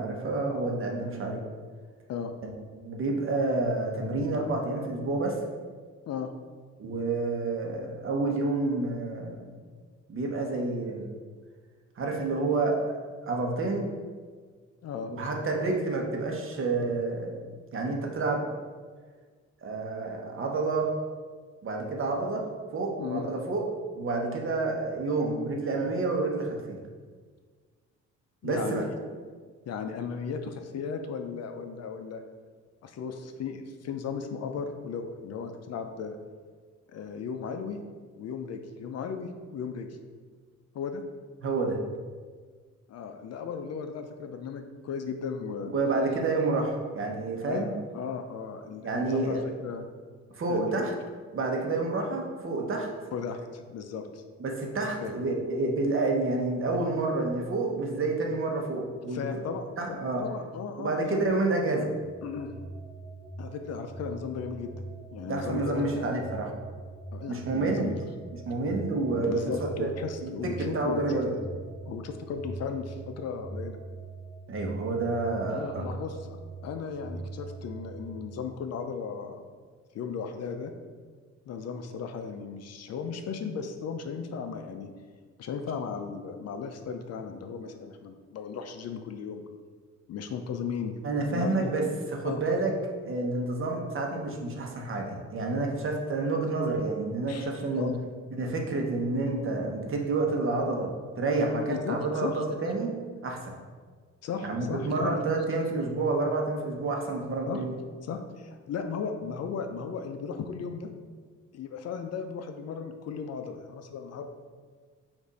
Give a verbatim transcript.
عارفها هو اللي قدمش عليه. اه. بيبقى تمرين اربع ايام في الاسبوع بس. اه. واول يوم بيبقى زي عارف اللي هو عضلتين. اه. وحتى الرجل ما بتبقاش يعني انت بتلعب عضله وبعد كده عضله فوق وعضله فوق وبعد كده يوم رجل اماميه ورجل خلفيه بس يعني بقى. يعني اماميات وخلفيات ولا ولا ولا اصل بص في في نظام اسمه ابر ولور اللي هو انت بتلعب آه، يوم علوي ويوم رجل، يوم علوي ويوم رجل، هو ده. هو ده. اه لا ابر ولور ده على فكره برنامج كويس جدا و... وبعد كده يوم راحه يعني فاهم. اه اه يعني النظام ده على فكره فوق جميل. تحت بعد كده يوم راحه فوق تحت. فوق تحت بالظبط. بس تحت ب- بال- يعني اول مره اللي فوق مش زي تاني مره فوق فاهم طبعا تحت. اه طبعا اه وبعد اه كده يومين اجازه. على فكره على فكره النظام ده جميل جدا يعني ده احسن النظام نظام ده مشيت عليه بصراحه. لا مش لا نظام ممل تحفه مش ممل بس بس هتلاقي تحس التك وبتشوف بتاعه جامد وبتشوف أوي. وبتشوف تقدم فعلا في فتره قليله. ايوه هو ده. انا انا بص انا يعني اكتشفت ان ان نظام كل عضله في يوم لوحدها ده ده نظام الصراحه يعني مش هو مش فاشل بس هو مش هينفع مع يعني مش هينفع مع ال- مع اللايف ستايل بتاعنا اللي هو مثلا احنا ما بنروحش الجيم كل يوم، مش منتظمين. انا فاهمك بس خد بالك الانتظام ساعات مش مش احسن حاجه. يعني انا اكتشفت من وجهه نظري يعني ان انا اكتشفت انه ان فكره ان انت تدي وقت للعضله تريح مكان بالظبط تعملها صح ضغط تاني احسن. صح يعني صح تتمرن ثلاث ايام في الاسبوع ولا اربع ايام في الاسبوع احسن من تتمرن ضغط. صح. لا ما هو ما هو ما هو اللي بيروح كل يوم ده يبقى فعلا ده واحد بيمرن كل يوم عضله، يعني مثلا النهارده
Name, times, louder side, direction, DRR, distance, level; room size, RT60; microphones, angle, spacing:
voice 1, 0.0-1.4 2.4-2.5 2.8-5.4 6.8-9.5 10.1-11.0 12.0-13.9 15.1-17.4 17.7-18.5 19.6-20.9 21.6-22.4 22.7-23.6 23.9-26.8 28.4-28.8 41.4-41.8 45.7-47.7 48.8-49.4 50.3-50.9 51.3-52.9 54.4-59.2 59.8-60.2 60.8-61.9 65.3-66.5 67.3-67.9 68.5-69.9 70.2-70.3 70.6-71.3 74.5-75.8 91.0-91.8 92.1-97.9 98.4-102.9 103.2-103.5 104.4-107.7, right 3 dB, 45° right, 1 dB, 0.9 m, -29 dB
voice 2, 28.4-29.0 29.7-32.2 32.8-36.2 36.9-37.8 38.2-39.9 40.7-41.0 42.9-45.7 47.5-49.9 50.4-50.9 53.1-54.2 55.0-55.1 59.1-61.3 62.2-62.6 63.4-64.7 65.1-66.1 67.1-68.0 69.3-71.2 71.9-73.8 75.5-79.4 79.9-80.7 81.5-84.9 85.4-89.4 90.1-91.0 91.3-91.9 92.2-92.4 97.3-97.5 97.7-98.0 101.7-102.4 104.2-105.2 107.5-107.6 108.0-110.9 111.5-114.3, left 6 dB, 55° left, 7 dB, 0.5 m, -36 dB
sound 1, 62.0-78.1, right 3 dB, 25° left, 1.1 m, -42 dB
5.1 x 2.6 x 4.0 m, 1.5 s
cardioid pair, 90°, 30 cm